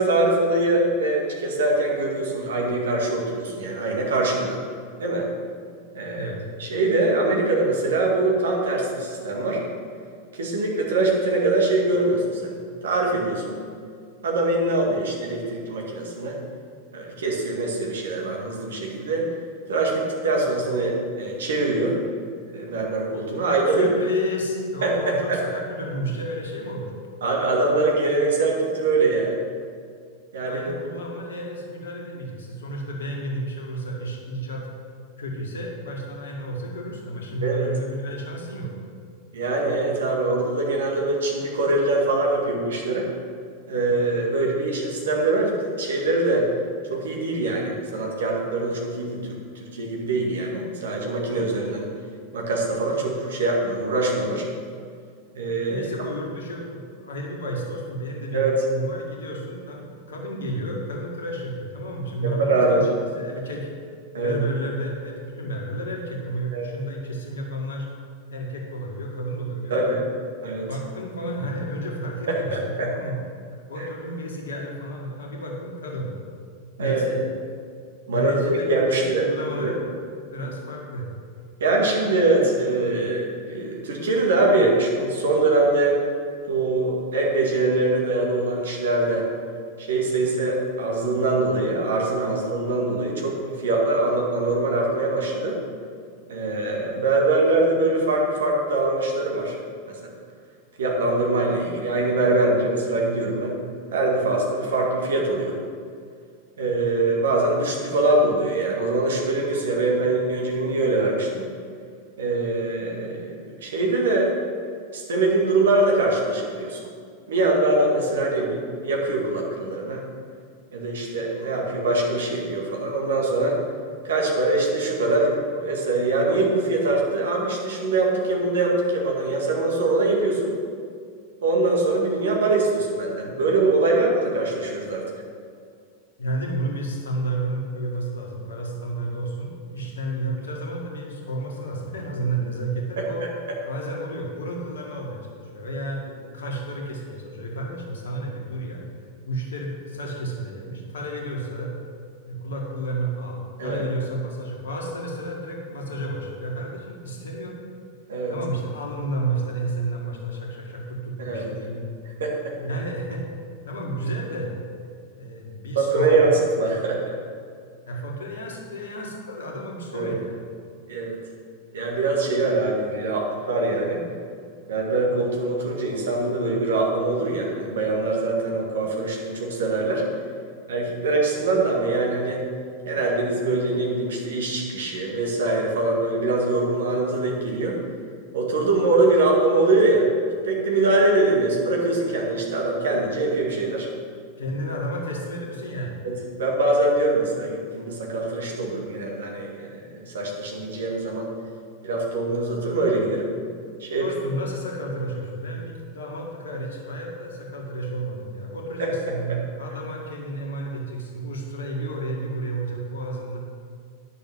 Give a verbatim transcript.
Zarif olayı e, keserken görüyorsun, aynaya karşı oturuyorsun, yani ayna karşında, değil mi? E, şeyde, Amerika'da mesela bu tam tersi bir sistem var. Kesinlikle tıraş bitene kadar şey görmüyorsun sen. Tarif ediyorsun. Adam eline alıyor işte elektrikli makinesine. Yani kesiyor, mesle bir şeyler var hızlı bir şekilde. Tıraş bittikten sonra seni e, çeviriyor. E, berber koltuğuna. Aynen. Abi adamların geleneksel kültürü öyle yani. Yani ama eğer müdahale edemeyeceksin. Sonuçta beğenmediğin bir şey olursa, iş gidişat kötüyse baştan ayna olsa görürsün ama şimdi evet. Öyle şansın yok. Yani evet abi, orada da genelde böyle Çinli Koreliler falan yapıyor bu işleri. Ee, böyle bir işin sistemleri var. Şeyleri de çok iyi değil yani. Sanatkarlıkları da çok iyi değil. Türkiye gibi değil yani. Sadece makine üzerinden makasla falan çok şey yapmıyor, uğraşmıyorlar. Ee, Neyse bu dışı hayırlı bahis olsun diye de evet. Var, gidiyorsun. Kadın geliyor, kadın tıraş yapıyor. Tamam mı? Şimdi yapar abi. Erkek. Evet. Berberlerde bütün berberler erkek. Ama yurt dışında kesim yapanlar erkek de olabiliyor, kadın da olabiliyor. Evet. Evet. Baktım falan hani önce fark etmiştim. Oturdum birisi geldi falan. Ha bir baktım kadın. Evet. Manevra gelmişti. Biraz farklı. Yani şimdi evet. E, Türkiye'de de abi şu son dönemde bu el becerilerine dayalı olan işlerde şey sayısı azlığından dolayı, arzın azlığından dolayı çok fiyatlar anormal artmaya başladı. Ee, berberlerde böyle farklı farklı davranışları var. Mesela fiyatlandırmayla ilgili aynı berberlere mesela gidiyorum ben. Her defasında bir farklı fiyat oluyor. Ee, bazen düşük falan da oluyor yani. O zaman da şöyle bir şey, ben önceki niye öyle vermiştim. Ee, şeyde de istemediğin durumlarla karşılaşabiliyorsun. Bir yandan mesela ne yakıyor kulak kıllarını ya da işte ne yapıyor, başka bir şey yapıyor falan. Ondan sonra kaç para, işte şu kadar mesela, yani niye bu fiyat arttı? Abi işte şunu da yaptık ya, bunu da yaptık ya falan. Ya sen bunu sonradan yapıyorsun. Ondan sonra bir dünya para istiyorsun benden. Böyle bir olaylarla da karşılaşıyoruz artık. Yani bunun bir standartının koyulması lazım. Para standartı olsun. İşlem yapacağı zaman da bir sorması lazım. En azından nezaketen. O bazen oluyor. Burun kıllarını almaya çalışıyor. Veya kaşları kesmeye çalışıyor. Kardeşim sana ne? Dur ya. Müşteri saç kesimi demiş. Talep ediyorsa e, kulak kıllarını al. Talep evet. Ediyorsa masajı. Bazısı mesela direkt masaja başlıyor. Ya kardeşim istemiyorum. Evet. Tamam işte alnından başlar, ensenden başlar, şak şak şak tuk tuk. Evet. Yani tamam güzel de e, faturaya yansıtma. Ya faturaya yansıtma, yansıtma da adama bir sorun. Evet. Evet. Yani biraz şey var abi, rahatlık var yani. Berber koltuğuna oturunca insanda da böyle bir rahatlama olur yani. Bayanlar zaten o kuaför işlerini çok severler. Erkekler açısından da ama yani hani genelde biz böyle ne bileyim işte iş çıkışı vesaire falan böyle biraz yorgunluğumuza denk geliyor. Oturdun mu orada bir rahatlama oluyor ya. Pek de müdahale edemiyorsun. Bırakıyorsun kendini, işte adam kendince yapıyor bir şeyler. Kendini adama teslim ediyorsun yani. Evet, ben bazen diyorum mesela gittiğimde sakal tıraşı oluyorum genelde hani e, saç tıraşını gideceğim zaman bir hafta olduğunu uzatıyorum, öyle giderim. Şey dostum nasıl sakal tıraşı olsun? Ben ilk damatlık hariç hayatta sakal tıraşı olmadım ya. Oturacaksın adama kendini emanet edeceksin. Usturayı bir oraya bir buraya olacak boğazında.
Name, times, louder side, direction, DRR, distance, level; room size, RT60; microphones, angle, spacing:
voice 1, 0.0-4.6 5.0-5.3 5.9-6.3 6.6-9.6 10.4-12.6 12.8-13.6 14.2-16.4 16.9-19.3 19.7-22.0 22.5-23.9 24.8-25.0 25.3-25.4 27.2-29.4 30.3-30.6 37.4-37.7 39.3-43.1 43.7-46.5 46.9-51.9 52.3-54.5 55.3-56.1 58.3-58.6 62.2-62.8 64.1-64.4 66.5-66.7 69.7-70.0 70.4-70.7 72.3-72.9 76.8-77.1 78.1-79.3 79.6-79.7 80.4-80.5 81.6-86.0 86.5-89.3 89.8-95.6 96.3-99.6 99.9-100.1 100.8-103.6 103.9-105.6 106.6-111.5 112.2-114.3 114.9-116.8 117.3-120.0 120.7-123.6 124.0-130.5 131.4-135.0 143.0-143.1 153.6-153.8 158.1-158.3 161.2-161.5 162.2-162.5 165.8-166.3 166.6-167.2 169.9-170.1 170.9-171.2 171.7-174.0 174.7-180.0 180.7-182.4 182.9-187.8 188.3-190.1 190.4-193.9 196.0-201.3 201.8-203.3 203.8-204.1, right 2 dB, 65° right, -1 dB, 1.9 m, -23 dB
voice 2, 23.7-26.9 30.4-34.7 35.2-38.7 55.7-63.7 64.2-67.9 68.3-70.0 70.7-73.2 73.7-76.1 76.8-77.2 78.1-79.8 80.3-81.1 136.2-143.3 143.7-146.0 146.3-148.8 149.3-151.7 152.3-157.6 158.3-161.8 162.6-163.2 163.6-164.5 165.1-166.4 167.9-170.4 194.4-196.0 204.0-213.4, right 1 dB, 65° left, -1 dB, 1.8 m, -31 dB
10.0 x 6.5 x 6.2 m, 2.2 s
figure-of-eight pair, 90°, 0 cm